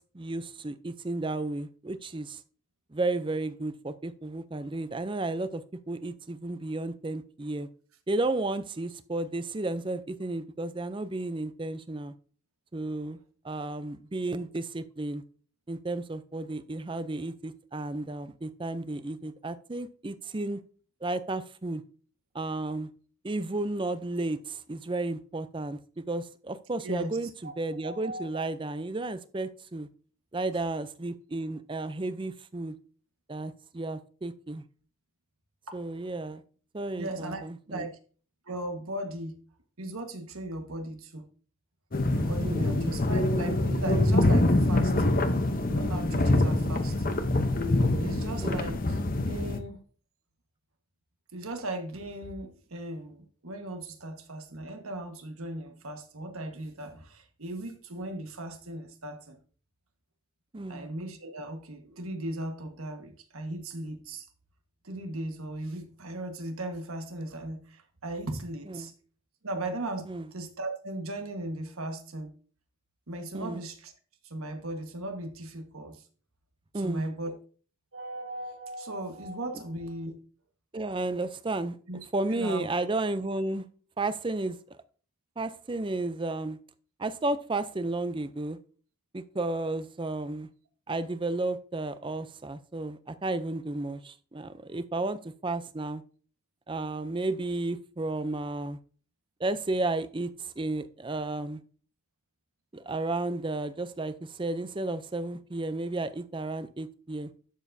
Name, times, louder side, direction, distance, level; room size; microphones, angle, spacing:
voice 1, 0.1-2.4 2.9-5.6 5.9-7.7 8.1-12.1 12.7-13.2 13.4-15.2 15.7-20.6 21.0-21.8 22.3-22.9 23.2-25.8 26.1-29.9 30.3-32.7 33.3-34.6 35.7-36.4 36.7-37.9 42.4-42.8 48.4-48.6 60.5-60.9 68.7-68.9 70.1-70.3 73.3-73.6 76.7-77.1 80.7-81.8 82.1-83.7 84.0-84.6 85.4-86.6 87.0-88.6 89.1-90.5 90.9-96.0 96.7-98.8 99.4-101.6 102.7-107.3, right 2 dB, 25° right, 0.5 m, -33 dB
voice 2, 27.8-28.4 35.7-35.8 37.0-37.4 37.7-38.0 38.4-39.3 39.8-41.2 42.1-47.2 48.0-49.0 49.2-49.8 51.3-59.4 60.7-64.3 64.8-68.9 69.4-72.3 73.1-73.9 74.2-76.0 76.8-77.3 77.9-80.1 81.9-82.0 82.3-82.7, right 1 dB, 90° right, 1.5 m, -37 dB
sound 1, 41.9-49.6, left 2 dB, 40° left, 0.8 m, -25 dB
11.0 x 7.2 x 2.7 m
head